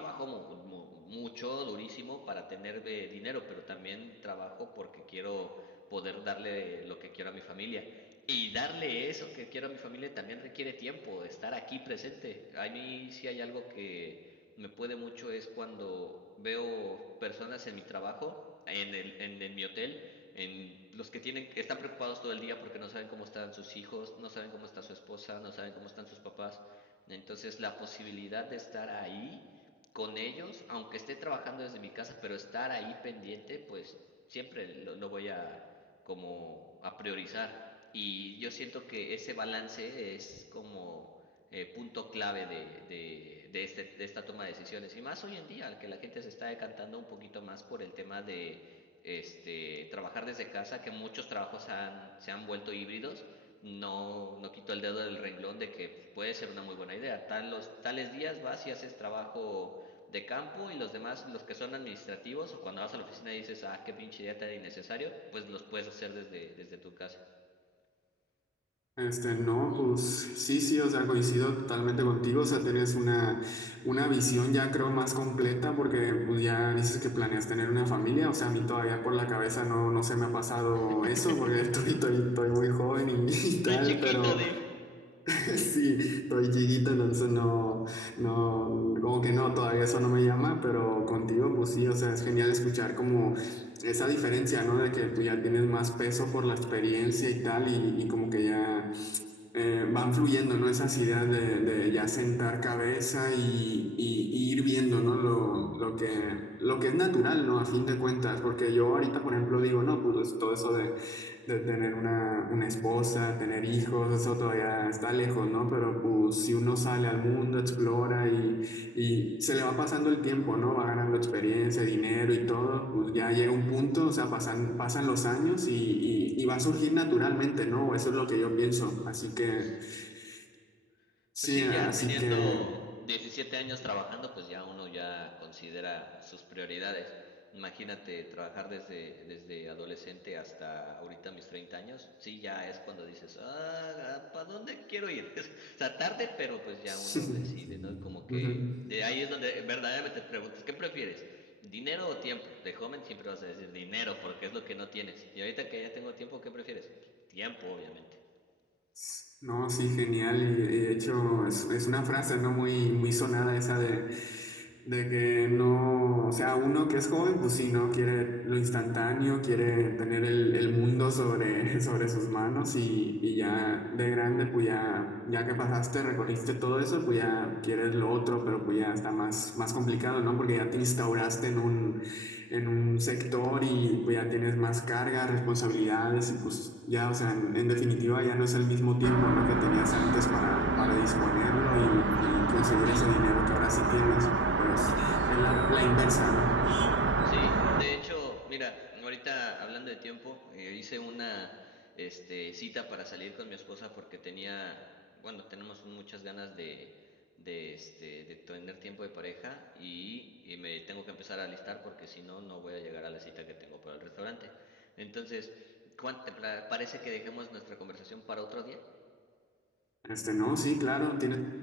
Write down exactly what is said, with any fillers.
trabajo mu- mu- mucho, durísimo para tener eh, dinero, pero también trabajo porque quiero poder darle lo que quiero a mi familia. Y darle eso que quiero a mi familia también requiere tiempo, estar aquí presente. A mí sí hay algo que me puede mucho es cuando veo personas en mi trabajo, en el, en, en mi hotel, en los que tienen, que están preocupados todo el día porque no saben cómo están sus hijos, no saben cómo está su esposa, no saben cómo están sus papás. Entonces la posibilidad de estar ahí con ellos, aunque esté trabajando desde mi casa, pero estar ahí pendiente, pues siempre lo, lo voy a como a priorizar. Y yo siento que ese balance es como eh, punto clave de, de, de, este, de esta toma de decisiones. Y más hoy en día, que la gente se está decantando un poquito más por el tema de este trabajar desde casa, que muchos trabajos han, se han vuelto híbridos. No, no quito el dedo del renglón de que pues, puede ser una muy buena idea. Tal, los, tales días vas y haces trabajo de campo y los demás, los que son administrativos, o cuando vas a la oficina y dices, ah, qué pinche día tan innecesario, pues los puedes hacer desde, desde tu casa. Este, no, pues sí, sí, o sea, coincido totalmente contigo, o sea, tienes una, una visión ya creo más completa porque pues, ya dices que planeas tener una familia, o sea, a mí todavía por la cabeza no, no se me ha pasado eso porque estoy, estoy, estoy muy joven y, y Estoy tal, chiquito, pero Dave. sí, estoy chiquito, entonces no, no, como que no, todavía eso no me llama, pero contigo pues sí, o sea, es genial escuchar como esa diferencia, ¿no? De que tú ya tienes más peso por la experiencia y tal y, y como que ya eh, van fluyendo, ¿no? Esas ideas de, de ya sentar cabeza y, y- y ir viendo, ¿no? Lo, lo que, lo que es natural, ¿no? A fin de cuentas, porque yo ahorita, por ejemplo, digo, no, pues todo eso de, de tener una, una esposa, tener hijos, eso todavía está lejos, ¿no? Pero pues si uno sale al mundo, explora y, y se le va pasando el tiempo, ¿no? Va ganando experiencia, dinero y todo, pues ya llega un punto, o sea, pasan, pasan los años y, y, y va a surgir naturalmente, ¿no? Eso es lo que yo pienso. Así que, Pues sí, sí, ya así que, teniendo diecisiete años trabajando, pues ya uno ya considera sus prioridades. Imagínate trabajar desde, desde adolescente hasta ahorita mis treinta años. Sí, ya es cuando dices, ah, ¿para dónde quiero ir? O sea, tarde, pero pues ya uno decide, ¿no? Como que ujú. de ahí es donde verdaderamente te preguntas, ¿qué prefieres? ¿Dinero o tiempo? De joven siempre vas a decir dinero porque es lo que no tienes. Y ahorita que ya tengo tiempo, ¿qué prefieres? Pues, tiempo, obviamente. No, sí, genial. Y, y de hecho es, es una frase, ¿no? Muy, muy sonada esa de, de que no, o sea, uno que es joven, pues sí, no quiere lo instantáneo, quiere tener el, el mundo sobre, sobre sus manos y, y ya de grande, pues ya, ya que pasaste, recorriste todo eso, pues ya quieres lo otro, pero pues ya está más, más complicado, ¿no? Porque ya te instauraste en un, en un sector y pues ya tienes más cargas, responsabilidades y pues ya, o sea, en, en definitiva ya no es el mismo tiempo, ¿no? que tenías antes para, para disponerlo y, y conseguir ese dinero que ahora sí tienes, pues es la, la inversa, ¿no? Sí, de hecho, mira, ahorita hablando de tiempo, eh, hice una este, cita para salir con mi esposa porque tenía, bueno, tenemos muchas ganas de, de, este, de tener tiempo de pareja y, y me tengo que empezar a alistar porque si no, no voy a llegar a la cita que tengo para el restaurante. Entonces, ¿cuán- te parece que dejemos nuestra conversación para otro día? Este, no, sí, claro, tiene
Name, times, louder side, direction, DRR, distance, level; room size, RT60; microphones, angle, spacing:
voice 1, 0.0-14.1 14.6-16.1 16.4-18.3 18.7-29.4 29.9-33.9 34.3-35.6 36.0-37.5 37.9-41.1 41.5-48.8 49.0-55.9 56.1-67.2 80.7-80.9 81.4-81.5 83.7-84.5 129.6-129.7 131.4-156.9 157.3-158.0 194.9-195.2 197.2-204.8 205.2-206.9 207.4-218.8, left 3 dB, 55° left, 4 dB, 1.6 m, -41 dB
voice 2, 69.0-84.4 85.3-99.2 99.5-130.4 131.4-132.6 146.9-148.7 159.0-196.6 220.0-221.4, equal, 20° left, 2 dB, 2.9 m, -29 dB
sound 1, 189.0-197.8, right 3 dB, 75° right, 1.1 m, -27 dB
26.5 x 23.5 x 8.6 m, 2.1 s
head